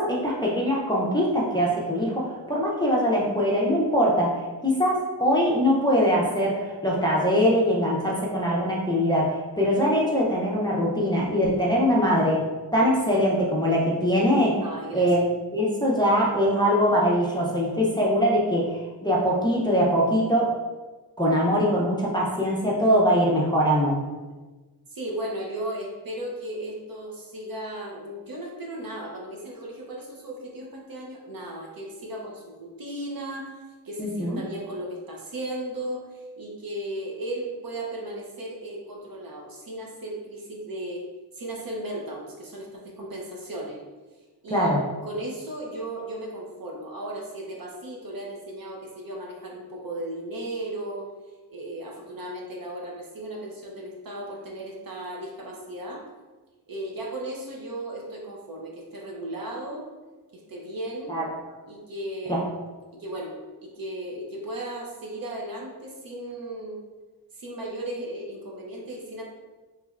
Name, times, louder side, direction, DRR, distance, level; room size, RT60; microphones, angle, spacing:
voice 1, 0.0-4.4 4.6-12.4 12.7-14.6 14.9-20.5 21.2-24.0 34.0-34.4 44.5-44.8 61.1-61.2 62.3-62.4, equal, 10° left, -5 dB, 0.5 m, -22 dB
voice 2, 14.6-15.1 24.9-41.0 41.3-43.8 44.4-44.7 45.0-51.1 51.5-56.0 56.7-59.9 60.3-61.2 61.7-66.8 67.3-69.2, right 1 dB, 55° right, -1 dB, 0.7 m, -36 dB
3.3 x 3.0 x 2.4 m, 1.2 s
wide cardioid pair, 130°, 41 cm